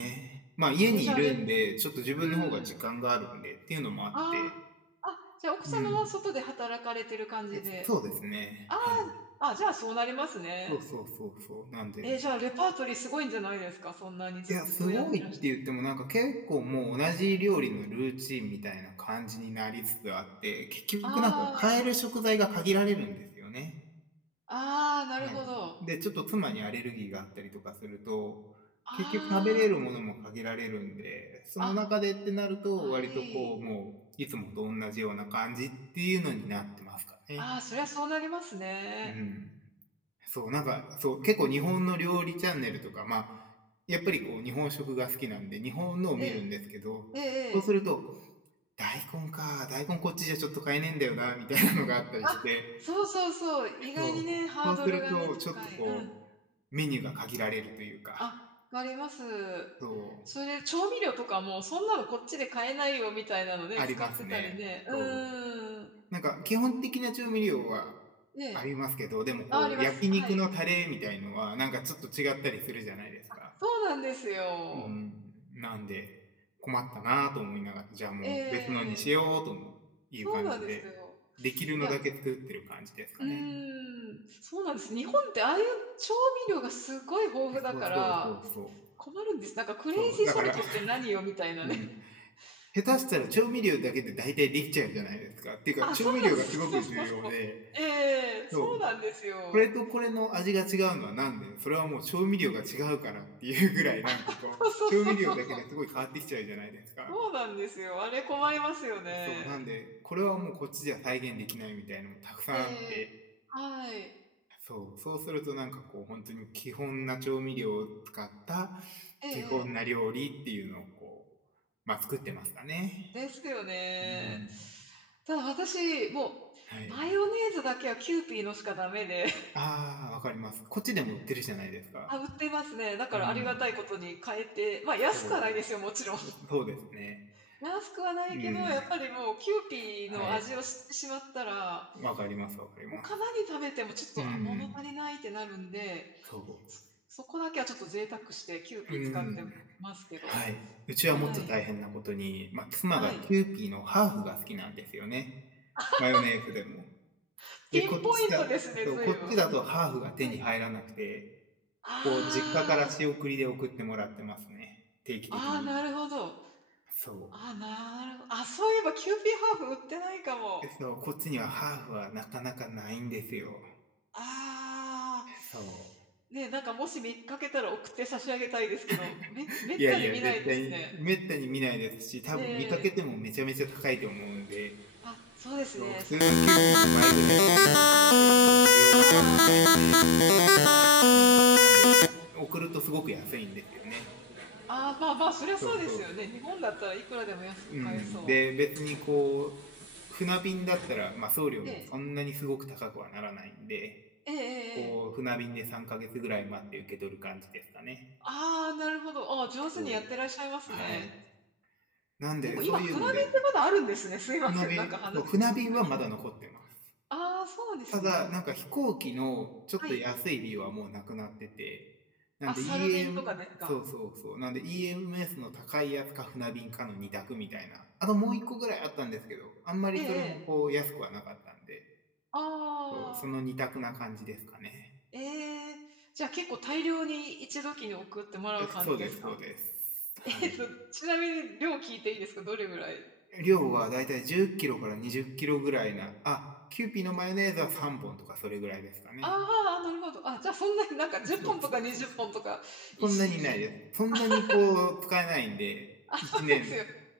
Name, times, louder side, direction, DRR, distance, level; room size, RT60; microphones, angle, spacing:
voice 1, 0.0-4.5 5.7-6.0 7.5-9.0 10.7-12.1 14.5-23.7 25.2-25.4 25.8-28.4 28.9-33.9 34.2-37.5 39.0-39.5 40.2-43.4 43.9-47.1 47.5-48.0 48.8-52.6 54.0-54.2 54.6-56.0 56.7-58.3 59.8-60.2 63.8-64.5 64.9-65.2 66.1-67.9 68.5-73.5 74.7-76.1 76.6-79.7 80.1-80.8 81.4-83.5 87.7-88.7 90.0-91.0 91.6-91.9 92.7-97.5 98.5-98.8 99.5-104.5 104.9-107.1 109.3-113.0 114.7-117.9 118.1-121.2 121.9-123.1 124.0-124.5 126.7-127.0 129.5-132.1 133.1-133.5 135.1-135.4 136.1-137.2 138.3-138.7 140.1-140.4 141.9-143.1 144.2-144.6 146.2-146.6 148.9-149.5 150.2-150.6 150.9-155.3 156.0-156.8 157.7-158.0 158.3-158.4 158.8-161.2 162.0-164.7 165.1-165.7 167.0-167.3 170.8-173.7 175.3-175.9 178.9-179.1 179.5-184.7 185.8-190.0 191.0-192.0 192.3-194.1 195.6-196.3 197.6-199.5 200.1-203.9 204.7-207.4 207.7-208.0 209.7-210.0 210.7-211.1 212.2-213.2 214.5-216.7 217.9-221.8 222.4-223.2 223.7-231.8 232.9-234.9 238.6-239.6 240.2-240.5 243.3-246.4 246.7-249.3 251.4-251.5 253.0-255.9 256.4-256.7, right 1 dB, 55° right, 4 dB, 2.3 m, -33 dB
voice 2, 0.9-1.3 2.2-2.7 4.1-4.5 5.0-7.9 8.7-9.1 9.4-10.8 12.0-14.5 14.8-15.3 21.0-21.7 24.5-25.7 28.9-29.7 31.6-31.7 32.8-33.5 37.4-39.1 46.2-46.4 47.1-47.6 52.2-52.4 52.8-55.3 55.5-56.1 58.2-58.3 58.7-59.7 59.9-65.9 68.3-68.6 69.5-70.4 73.6-74.9 78.2-79.0 80.2-81.5 81.8-81.9 83.2-88.3 89.0-91.8 92.4-92.7 93.1-93.3 95.8-97.3 97.7-99.7 104.0-104.3 104.6-105.6 107.1-109.6 112.5-113.0 113.5-114.1 119.2-119.7 123.1-129.5 132.1-136.3 137.3-142.0 142.9-146.4 146.7-146.8 147.1-149.5 149.8-150.4 151.1-151.5 153.0-153.2 155.7-156.3 157.4-159.4 160.2-160.4 161.8-162.9 165.3-166.5 167.3-170.6 174.1-176.0 176.3-180.9 182.3-182.9 185.0-186.4 188.9-189.6 190.1-190.9 194.7-198.3 201.6-201.8 204.3-204.9 208.2-211.1 212.4-215.2 217.1-218.1 219.8-220.0 222.5-223.7 229.9-230.3 232.3-233.3 235.1-239.3 240.2-243.0 249.2-253.6 254.1-254.6 256.1-256.8, right 2 dB, 30° right, 4 dB, 1.2 m, -34 dB
sound 1, 183.6-201.2, right 2 dB, 75° right, 5.1 m, -51 dB
sound 2, 186.2-192.1, left 5 dB, 80° left, 0.7 m, -20 dB
27.5 x 18.5 x 7.4 m, 0.94 s
head